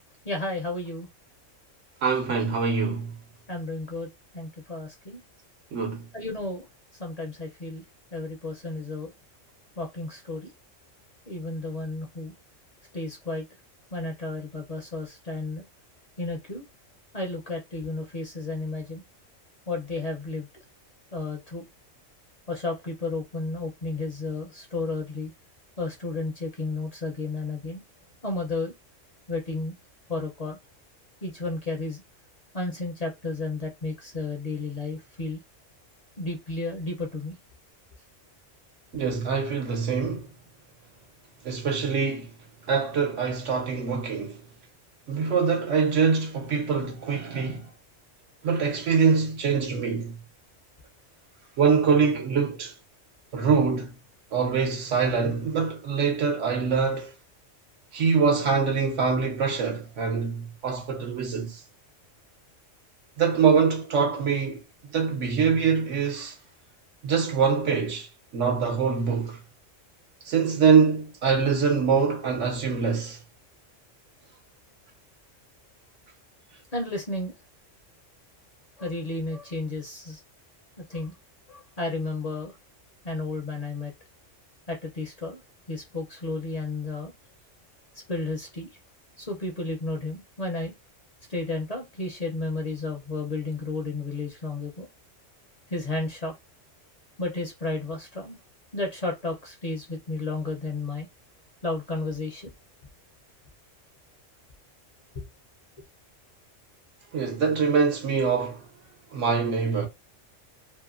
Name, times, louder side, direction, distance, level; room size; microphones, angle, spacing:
voice 1, 0.2-1.1 3.5-5.2 6.1-6.7 7.0-7.8 8.1-9.1 9.8-10.5 11.3-12.3 12.9-13.4 13.9-15.6 16.2-16.6 17.1-19.0 19.7-20.5 21.1-21.6 22.5-25.3 25.8-27.8 28.2-28.7 29.3-29.7 30.1-30.6 31.2-32.0 32.5-35.4 36.2-37.4 76.7-77.3 78.8-80.2 80.8-81.1 81.5-82.6 83.0-83.9 84.7-85.4 85.7-87.1 88.1-88.7 89.2-90.7 91.3-94.9 95.7-96.3 97.2-98.4 98.7-101.1 101.6-102.5 105.1-105.3, left 3 dB, 40° left, 0.6 m, -32 dB
voice 2, 2.0-3.2 5.7-6.1 38.9-40.3 41.4-42.3 42.7-44.4 45.1-47.7 48.4-50.2 51.6-52.7 53.3-53.9 54.3-57.1 57.9-61.6 63.2-64.6 64.9-66.4 67.0-68.1 68.3-69.4 70.2-73.2 107.1-108.7 109.1-109.9, right 5 dB, 75° right, 1.1 m, -24 dB
2.8 x 2.6 x 2.4 m
omnidirectional pair, 1.3 m